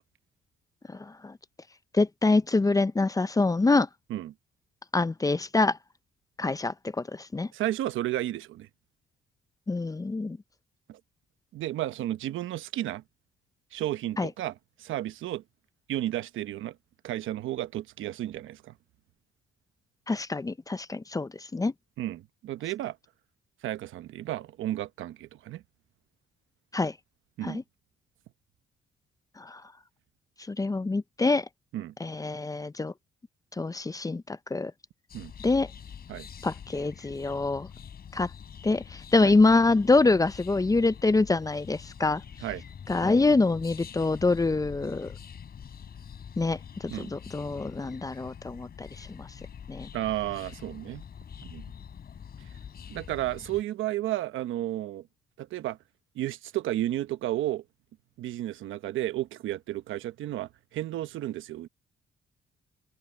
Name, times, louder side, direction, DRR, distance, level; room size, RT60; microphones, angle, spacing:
voice 1, 0.9-1.4 1.9-3.9 4.9-5.8 6.4-6.7 7.1-7.5 9.7-10.4 14.2-14.3 20.1-21.7 26.7-26.9 27.4-27.6 29.4-29.6 30.5-31.5 32.0-32.9 33.6-34.7 35.4-35.7 36.4-37.7 38.1-38.3 38.6-42.2 42.9-45.1 46.4-49.3 49.7-49.9, left 3 dB, 15° left, 0.6 m, -25 dB
voice 2, 7.5-8.7 10.9-11.0 11.5-13.0 13.7-15.4 15.9-16.8 17.0-18.7 22.0-23.0 23.6-25.6 27.4-27.6 31.7-31.9 35.1-35.3 36.1-36.3 39.2-39.3 42.4-42.6 46.9-47.1 49.9-51.0 51.4-51.6 52.9-55.1 55.4-55.8 56.1-57.6 58.2-61.7, right 14 dB, 80° right, 1.1 m, -32 dB
sound 1, 35.1-53.6, left 7 dB, 50° left, 3.7 m, -45 dB
open air
cardioid pair, 90°, 20 cm